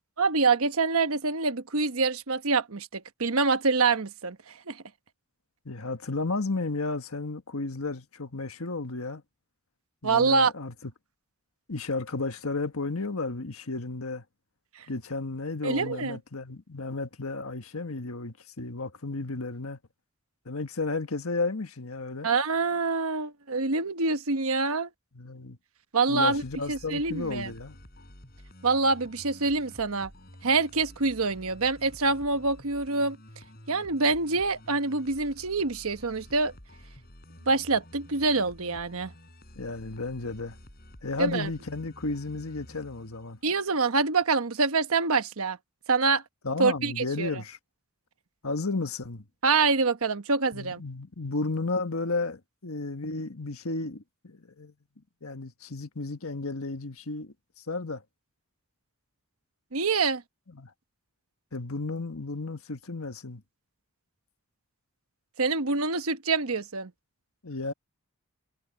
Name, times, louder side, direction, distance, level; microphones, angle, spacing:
voice 1, 0.2-4.4 4.7-4.8 10.0-10.5 14.8-14.9 15.6-16.2 22.2-24.9 25.9-26.4 26.7-27.5 28.6-30.1 30.4-33.2 33.7-36.5 37.5-39.1 41.2-41.5 43.4-45.6 45.9-46.2 46.6-47.4 49.4-50.8 59.7-60.2 65.4-66.9, right 4 dB, 75° right, 1.2 m, -26 dB
voice 2, 5.6-9.2 10.0-10.9 11.7-14.2 14.9-19.8 20.4-22.3 25.1-25.6 26.1-27.8 39.6-40.5 41.0-43.4 46.4-47.6 48.4-49.2 50.5-54.7 55.2-57.3 57.7-58.0 60.5-60.7 61.5-63.4 67.4-67.7, left 3 dB, 75° left, 1.5 m, -33 dB
sound 1, 26.3-43.8, left 1 dB, 40° left, 6.4 m, -50 dB
head